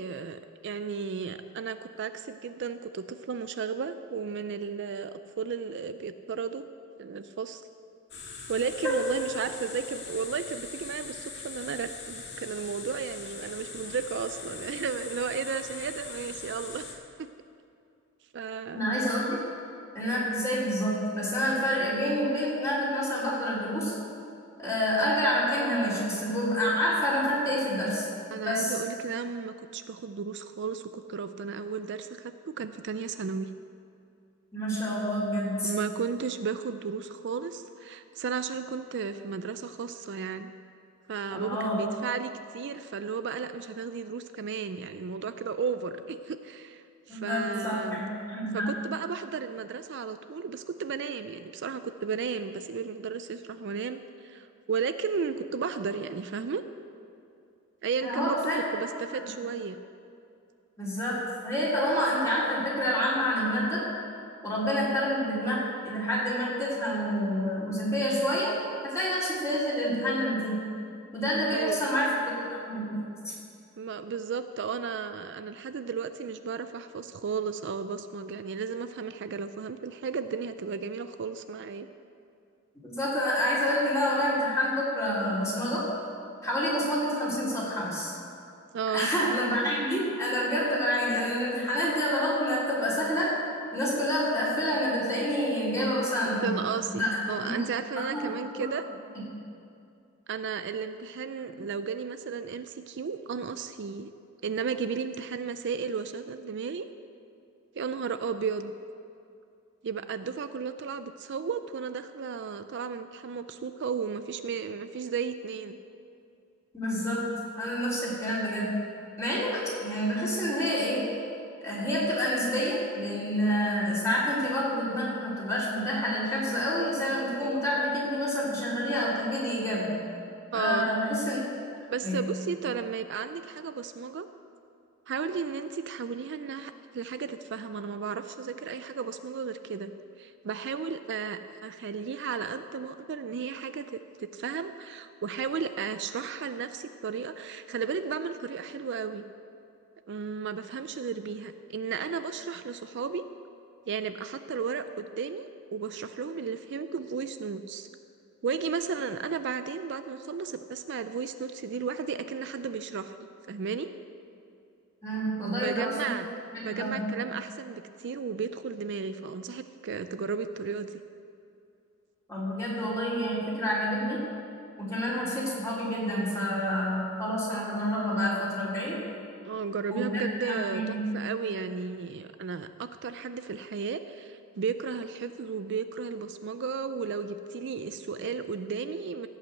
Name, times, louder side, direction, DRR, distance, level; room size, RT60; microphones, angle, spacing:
voice 1, 0.0-6.6 7.0-7.6 8.5-16.9 17.2-17.3 18.3-18.8 28.3-33.5 35.6-40.5 41.1-48.0 48.5-56.6 57.8-58.4 58.7-59.8 71.5-71.9 73.8-81.9 88.7-89.1 96.4-98.8 100.3-104.1 104.4-106.9 107.8-108.7 109.8-115.8 130.5-130.9 131.9-134.3 135.1-139.9 140.2-149.2 150.1-153.2 153.9-157.9 158.4-163.9 165.4-166.3 166.6-171.0 179.5-189.3, right 6 dB, 60° right, 10 dB, 0.4 m, -34 dB
sound 1, 8.1-17.0, left 4 dB, 55° left, 1.8 m, -42 dB
voice 2, 18.7-19.4 19.9-23.9 24.6-28.1 28.4-28.8 34.5-35.7 41.3-41.8 47.1-48.7 58.0-58.6 60.8-63.8 64.4-68.5 68.8-70.6 71.1-72.4 72.7-73.3 82.8-85.9 86.4-88.1 88.9-93.4 93.7-96.6 96.9-98.7 99.1-99.2 116.7-117.3 117.6-118.8 119.2-121.0 121.6-130.0 130.5-131.4 132.0-132.3 165.0-166.1 166.7-167.1 172.3-174.2 174.8-179.0 179.9-181.0, equal, 15° left, -7 dB, 3.6 m, -28 dB
16.5 x 5.7 x 7.7 m, 2.5 s
head